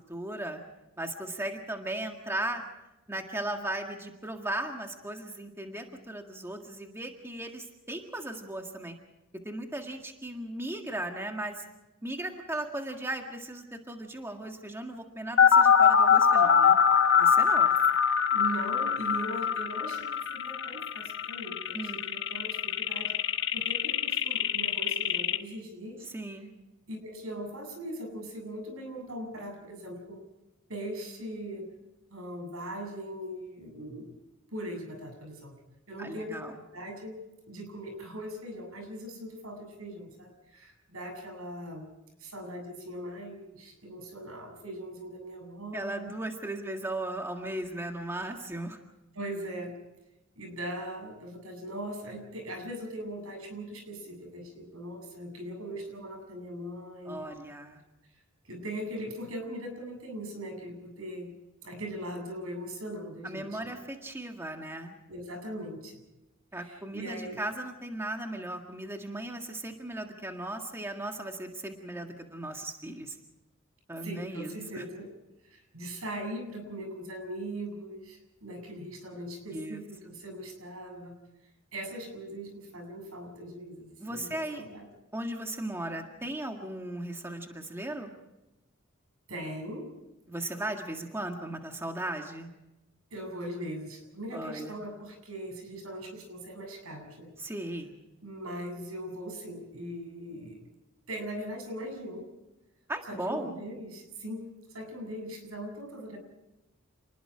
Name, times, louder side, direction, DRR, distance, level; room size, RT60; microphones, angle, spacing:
voice 1, 0.1-0.6 1.0-2.6 3.1-8.9 9.3-11.6 12.0-16.8 17.2-17.7 21.7-22.0 26.0-26.5 36.0-36.5 45.7-48.8 57.1-57.8 63.2-65.0 66.5-73.2 73.9-74.8 79.5-79.8 80.1-80.2 84.0-84.6 85.1-88.1 90.3-92.5 94.3-94.8 97.4-97.9 102.9-103.6, right 1 dB, 10° right, 3 dB, 1.8 m, -37 dB
sound 1, 15.4-25.4, left 7 dB, 60° left, 1.5 m, -23 dB
voice 2, 18.3-23.1 23.5-26.0 26.9-30.2 30.7-31.7 32.1-34.1 34.5-35.6 35.9-36.4 36.7-37.2 37.5-41.9 42.2-46.1 49.1-49.7 50.4-57.2 58.4-61.3 61.6-63.7 65.1-66.0 66.6-67.4 74.0-75.1 75.4-81.1 81.7-84.9 89.3-89.9 93.1-97.3 98.2-100.6 101.1-102.3 103.1-104.5 104.7-106.2, right 1 dB, 80° right, 5 dB, 7.9 m, -40 dB
29.0 x 20.5 x 5.0 m, 0.99 s
head